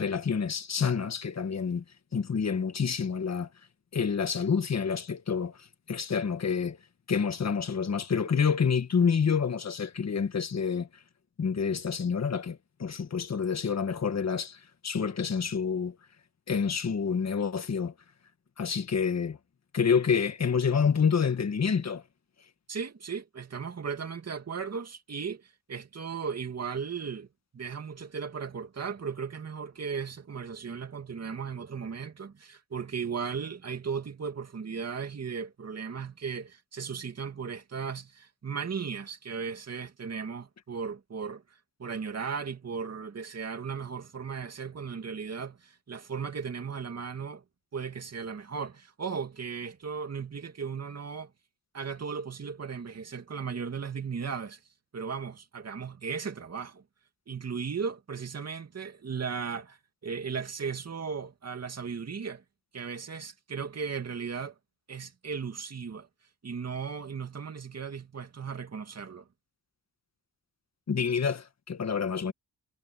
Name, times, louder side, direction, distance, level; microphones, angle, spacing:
voice 1, 0.0-1.8 2.1-3.5 3.9-5.6 5.9-6.8 7.1-10.9 11.4-15.9 16.5-17.9 18.6-19.4 19.7-22.0 70.9-72.3, left 6 dB, 40° left, 1.6 m, -28 dB
voice 2, 22.7-27.3 27.5-41.4 41.8-47.4 47.7-51.3 51.7-54.6 54.9-56.8 57.3-62.4 62.7-64.5 64.9-66.1 66.4-69.3, right 6 dB, 40° right, 2.4 m, -36 dB
wide cardioid pair, 165°, 39 cm